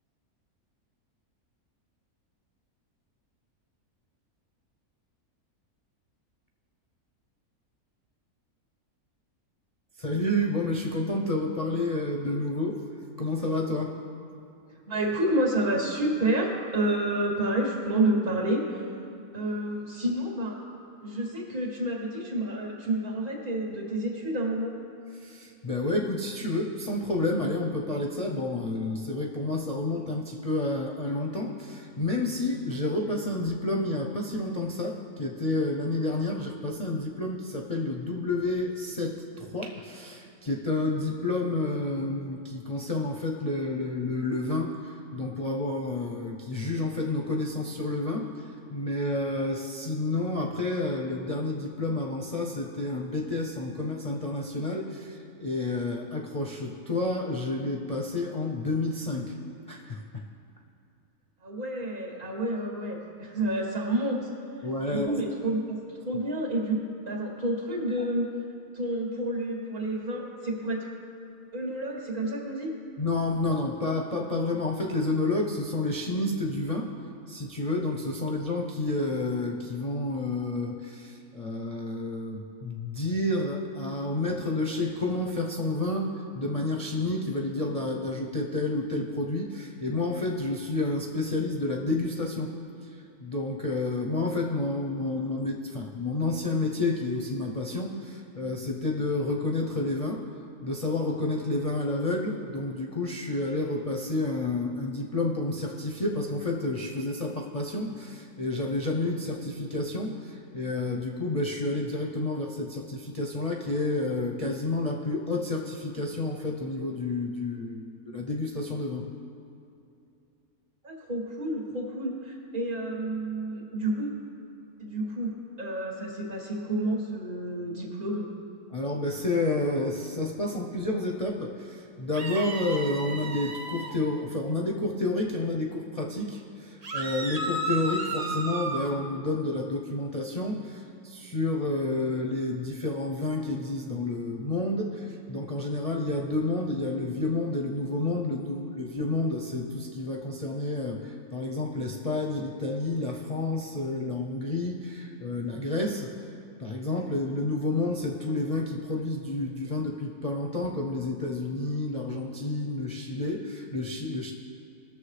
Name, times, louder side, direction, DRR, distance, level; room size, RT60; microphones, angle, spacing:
voice 1, 10.0-12.8 13.2-14.0 25.2-59.4 59.7-60.2 64.6-65.1 73.0-76.9 77.3-92.5 92.8-100.2 100.6-119.0 128.7-156.3 156.6-164.3, left 2 dB, 40° left, 0 dB, 0.5 m, -30 dB
voice 2, 14.9-18.8 19.3-20.6 21.0-24.7 61.4-65.6 66.0-68.3 68.7-70.8 71.5-72.7 120.8-124.1 124.8-128.3, right 1 dB, 55° right, -2 dB, 2.6 m, -29 dB
sound 1, 132.1-133.9 136.8-138.9, right 2 dB, 40° right, 0.6 m, -33 dB
20.0 x 6.9 x 3.3 m, 2.7 s
omnidirectional pair, 1.6 m